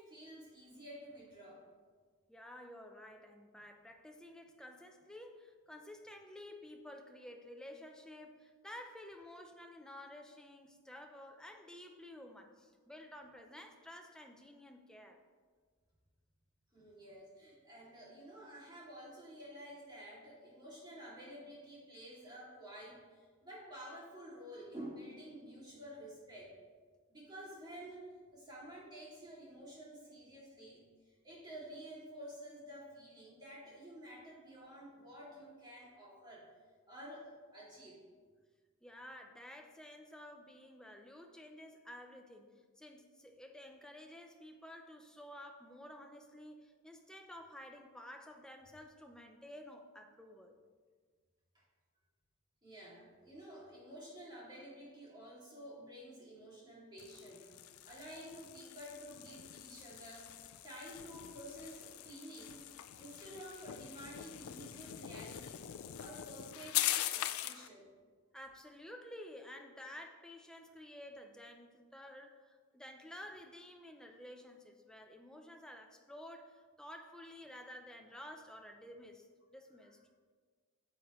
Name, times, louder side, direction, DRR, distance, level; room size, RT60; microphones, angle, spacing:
voice 1, 0.0-1.6 16.7-26.5 27.1-36.5 36.9-38.0 52.6-57.5 57.8-62.6 62.9-65.7 66.0-67.9, equal, 20° right, -6 dB, 2.5 m, -51 dB
voice 2, 2.3-15.2 38.8-42.5 42.8-50.5 68.3-79.3 79.5-80.0, left 1 dB, 5° left, 3 dB, 0.5 m, -52 dB
sound 1, 57.0-67.7, left 13 dB, 75° left, 0.4 m, -42 dB
9.8 x 7.6 x 3.1 m, 1.5 s
head